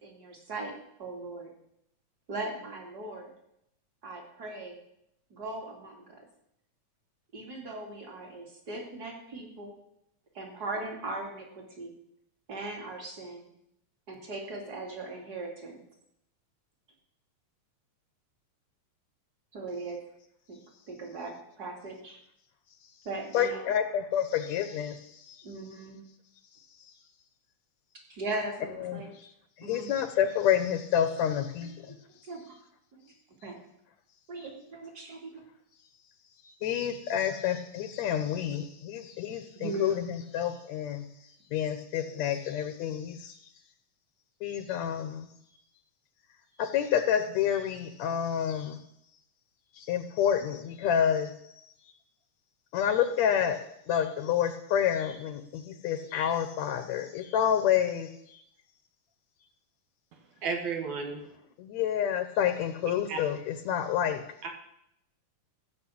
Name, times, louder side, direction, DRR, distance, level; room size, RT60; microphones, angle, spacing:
voice 1, 0.0-0.7 1.0-1.5 2.3-3.3 4.0-4.8 5.3-6.3 7.3-9.7 10.3-11.9 12.5-13.5 14.1-15.8 19.5-20.0 20.5-20.6 20.9-22.2 23.0-23.7 25.4-26.0 28.1-29.1 29.6-29.9 31.6-31.9 32.3-32.6 32.9-33.0 33.4-33.5 34.3-35.4, right 2 dB, 35° right, 1 dB, 2.9 m, -39 dB
voice 2, 23.3-25.4 28.8-29.3 29.6-31.9 36.5-41.1 41.5-43.4 44.4-45.3 46.6-48.8 49.7-51.3 51.8-51.9 52.7-53.6 53.9-58.4 61.6-64.2, left 9 dB, 75° left, 9 dB, 2.0 m, -29 dB
voice 3, 39.6-40.0 60.4-61.2 63.1-63.2 64.4-64.5, right 4 dB, 75° right, 3 dB, 2.7 m, -32 dB
14.5 x 6.3 x 8.5 m, 0.76 s
omnidirectional pair, 3.3 m